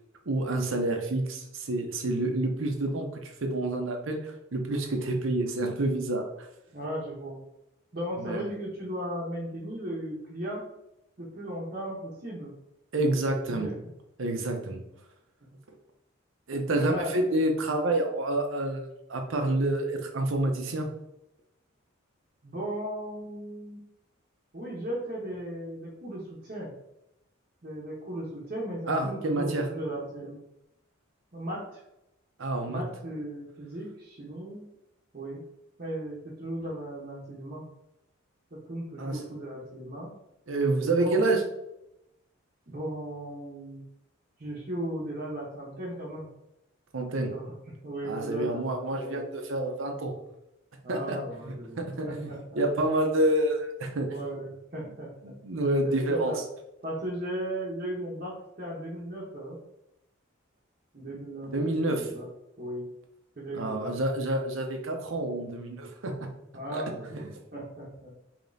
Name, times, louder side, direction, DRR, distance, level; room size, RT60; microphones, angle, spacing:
voice 1, 0.3-6.3 8.2-8.5 12.9-13.7 14.2-14.8 16.5-20.9 28.9-29.7 32.4-32.8 39.0-39.2 40.5-41.4 46.9-47.3 48.0-50.1 50.9-51.2 51.5-54.2 55.2-56.3 61.5-62.0 63.5-66.3 66.7-66.8 67.1-67.3, right 2 dB, 70° right, 4 dB, 0.7 m, -28 dB
voice 2, 6.7-7.4 7.9-10.7 11.2-12.5 13.5-13.8 16.8-17.1 22.4-23.8 24.5-26.7 27.6-30.4 31.3-31.8 32.7-34.6 35.1-35.4 35.8-37.6 38.5-40.1 41.0-41.2 42.7-43.8 44.4-46.3 47.3-47.5 47.8-49.2 50.8-52.6 53.9-55.3 55.8-56.4 56.8-59.6 60.9-61.5 61.8-62.3 62.6-62.8 63.4-63.9 66.5-68.1, right 1 dB, 45° right, -7 dB, 0.9 m, -36 dB
5.0 x 2.9 x 2.6 m, 0.87 s
head